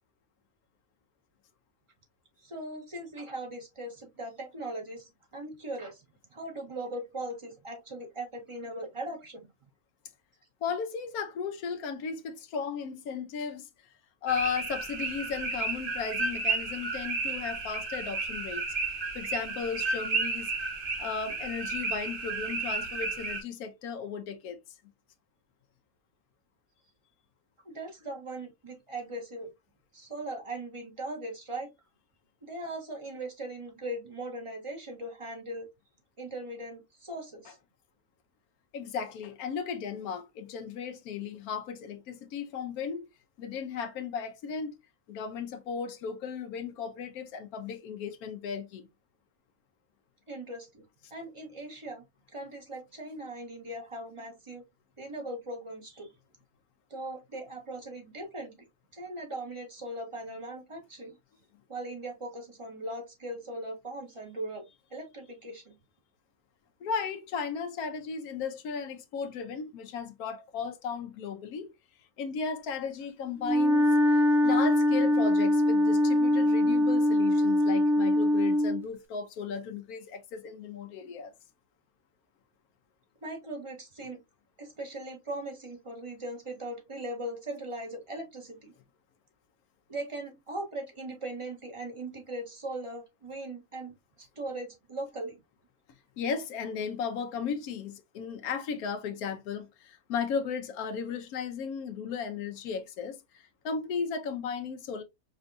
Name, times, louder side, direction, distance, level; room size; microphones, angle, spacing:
voice 1, 2.4-6.0 6.3-9.4 27.6-29.5 29.9-31.7 32.4-35.7 36.2-37.6 50.3-50.8 51.1-54.6 55.0-56.1 56.9-58.6 58.9-61.2 61.7-64.6 64.9-65.8 83.2-84.2 84.6-88.7 89.9-95.4, right 1 dB, 25° right, 1.2 m, -39 dB
voice 2, 10.6-13.7 14.2-18.7 19.1-20.5 21.0-24.6 38.7-43.1 43.4-44.8 45.1-48.9 66.8-71.7 72.2-81.3 96.2-105.0, left 6 dB, 90° left, 1.2 m, -35 dB
sound 1, 14.3-23.4, right 3 dB, 45° right, 1.0 m, -32 dB
Wind instrument woodwind instrument, 73.4-78.8, left 1 dB, ahead, 0.5 m, -23 dB
5.2 x 2.6 x 2.5 m
omnidirectional pair, 1.5 m